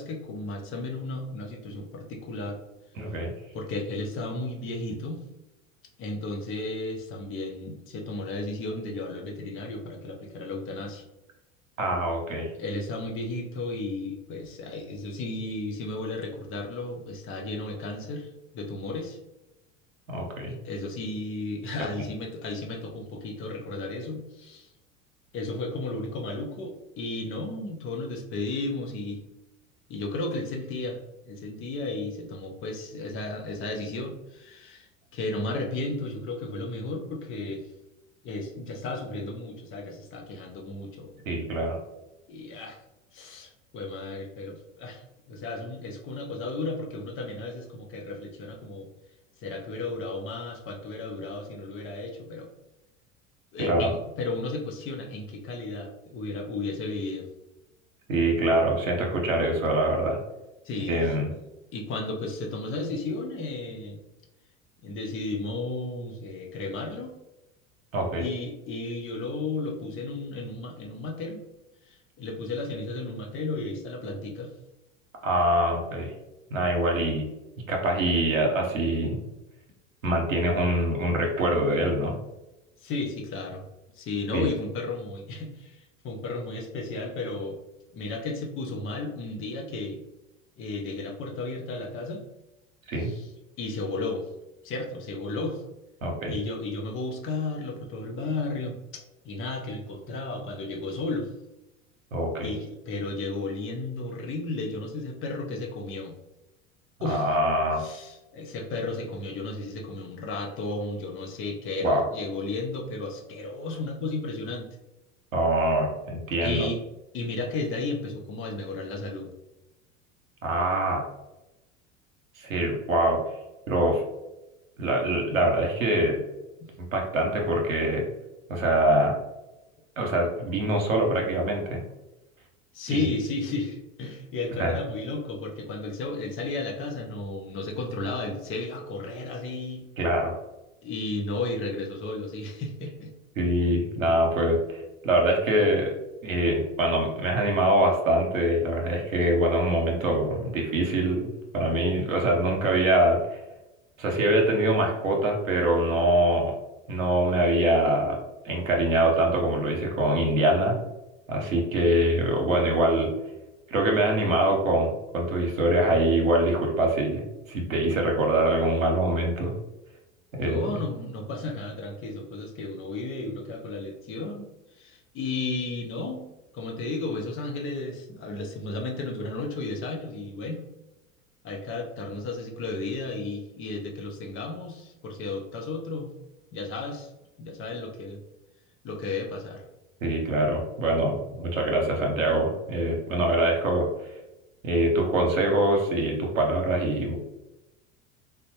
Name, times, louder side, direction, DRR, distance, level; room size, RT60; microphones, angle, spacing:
voice 1, 0.0-2.6 3.5-5.2 6.0-11.0 12.5-19.2 20.5-24.7 25.3-29.2 29.9-34.9 35.1-37.7 38.2-41.4 42.3-42.8 43.1-48.9 49.4-52.5 53.5-57.3 60.6-61.2 61.7-64.0 64.8-67.2 68.2-71.4 71.9-74.5 82.8-83.6 83.9-87.6 87.9-90.0 90.6-92.2 93.0-93.3 93.6-94.3 94.6-95.6 96.3-101.3 102.4-106.2 107.0-107.3 107.8-114.7 116.4-116.8 117.1-119.3 126.6-126.7 132.7-139.8 140.8-143.1 170.4-174.5 174.8-176.2 176.5-180.6 181.4-186.1 186.5-187.1 187.4-188.2 188.8-189.6, left 2 dB, 30° left, 1 dB, 0.6 m, -34 dB
voice 2, 3.0-3.3 11.8-12.5 20.1-20.5 41.3-41.8 53.6-53.9 58.1-60.2 60.9-61.3 67.9-68.2 75.2-76.1 76.5-77.3 77.7-79.2 80.0-82.1 84.3-84.5 92.9-93.1 96.0-96.4 102.1-102.5 107.1-107.8 111.8-112.0 115.3-116.7 120.4-121.0 122.4-123.2 123.7-124.0 124.8-126.2 126.9-128.0 128.5-129.2 130.0-131.8 132.9-133.1 134.6-134.8 140.0-140.4 143.4-145.9 146.2-153.4 154.0-156.5 156.9-158.2 158.4-160.8 161.3-163.1 163.7-167.2 167.5-169.5 170.3-170.7 190.0-193.9 194.6-197.2, right 1 dB, 80° right, 1 dB, 0.7 m, -24 dB
3.4 x 2.2 x 2.8 m, 0.96 s
figure-of-eight pair, 75°, 39 cm